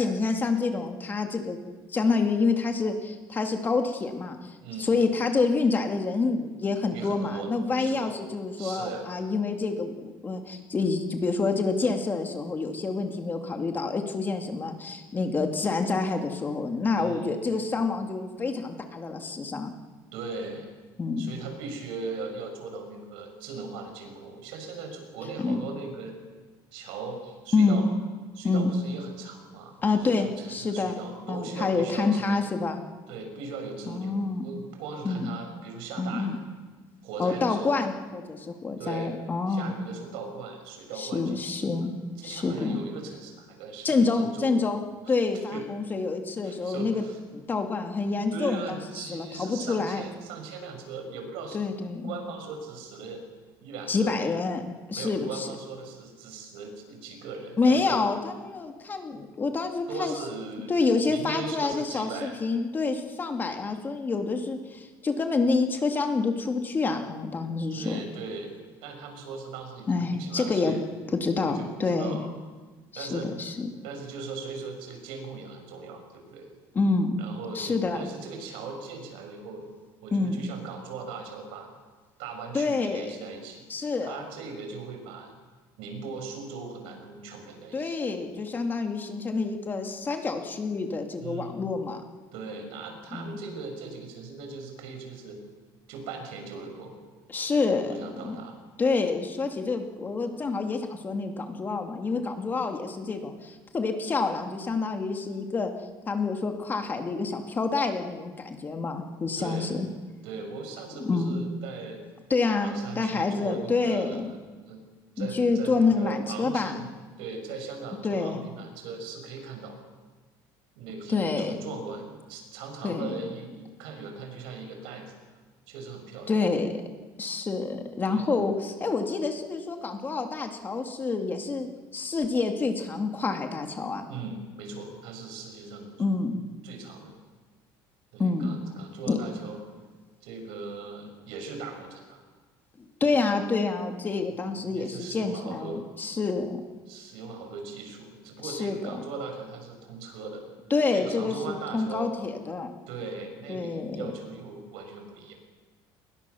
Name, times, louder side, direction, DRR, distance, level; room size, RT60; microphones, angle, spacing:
voice 1, 0.0-1.6 1.9-19.7 21.0-21.3 25.4-25.6 27.5-27.8 28.4-28.7 29.8-31.0 31.3-32.8 33.9-34.4 35.0-35.3 36.0-36.4 37.2-39.7 41.0-42.0 42.2-42.8 43.8-44.8 45.1-47.0 47.3-48.8 49.1-50.0 51.5-52.2 53.9-54.6 54.9-55.5 57.6-60.1 60.7-68.0 69.9-70.7 71.2-72.2 72.9-73.7 76.7-77.2 77.5-78.0 80.1-80.4 82.5-83.1 83.7-84.2 87.7-92.0 93.1-93.4 97.3-98.4 98.8-105.7 106.1-109.9 111.0-111.3 112.3-114.3 115.2-116.8 118.0-118.4 121.1-121.6 122.8-123.1 126.3-126.7 127.2-134.0 136.0-136.3 138.2-138.5 139.1-139.2 143.0-146.6 148.4-148.9 150.7-152.7 153.5-154.1, left 4 dB, 20° left, 5 dB, 2.3 m, -27 dB
voice 2, 4.6-4.9 6.9-8.1 8.6-9.1 16.9-17.4 20.1-20.7 21.2-26.2 26.7-27.9 28.3-32.4 33.1-36.3 37.0-37.8 38.8-39.1 39.5-41.9 42.2-44.5 45.1-45.2 45.5-45.7 46.4-47.2 47.5-47.6 48.3-51.6 52.0-53.2 53.6-54.4 54.9-58.0 59.9-62.4 67.7-70.9 71.4-72.3 72.9-73.3 73.8-76.5 77.2-79.7 80.0-81.7 82.2-85.3 85.8-88.0 91.2-91.6 92.3-95.4 95.9-97.0 97.9-98.6 109.4-109.8 110.2-112.0 112.6-114.4 114.7-114.8 115.2-116.9 117.2-119.8 120.7-125.0 125.7-126.3 128.1-128.3 134.0-135.9 136.4-137.2 138.1-139.6 140.2-142.2 144.4-145.8 146.9-150.4 150.9-152.1 152.9-155.3, right 4 dB, 75° right, 5 dB, 6.8 m, -39 dB
29.0 x 21.5 x 7.1 m, 1.3 s
cardioid pair, 145°, 9 cm